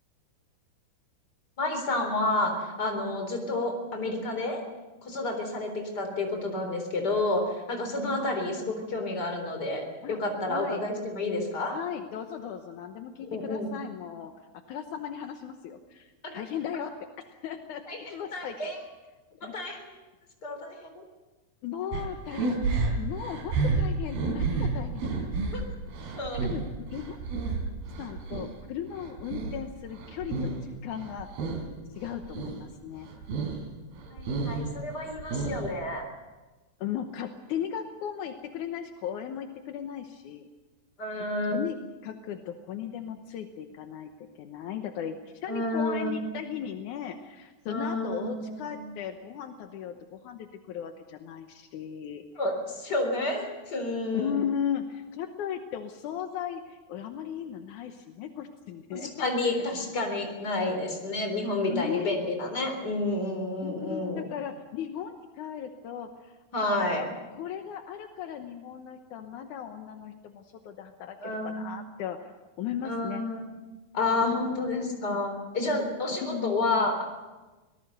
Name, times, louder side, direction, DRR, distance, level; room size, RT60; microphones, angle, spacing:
voice 1, 1.6-4.6 5.0-11.8 13.3-13.7 16.2-16.4 17.9-18.8 19.4-19.8 20.4-21.0 25.5-25.6 26.2-26.5 34.1-36.0 41.0-41.6 45.5-46.2 47.7-48.9 52.4-54.3 59.0-64.3 66.5-67.0 71.2-71.6 72.8-73.5 73.9-77.0, left 2 dB, 25° left, 4 dB, 3.9 m, -30 dB
voice 2, 10.5-10.8 11.7-18.7 19.4-19.5 21.6-22.6 23.0-25.1 26.3-27.2 28.0-30.5 30.8-31.3 31.9-33.1 36.8-40.5 41.5-52.2 54.1-59.3 60.7-60.9 61.7-62.2 63.6-67.1 67.4-73.2 74.2-75.2 76.2-76.9, left 9 dB, 75° left, 6 dB, 1.8 m, -36 dB
sound 1, 21.9-28.5 28.9-30.7 30.9-31.7 32.0-32.6 33.0-33.6 34.0-35.8, right 4 dB, 65° right, 5.1 m, -31 dB
25.5 x 18.5 x 6.7 m, 1.2 s
omnidirectional pair, 4.9 m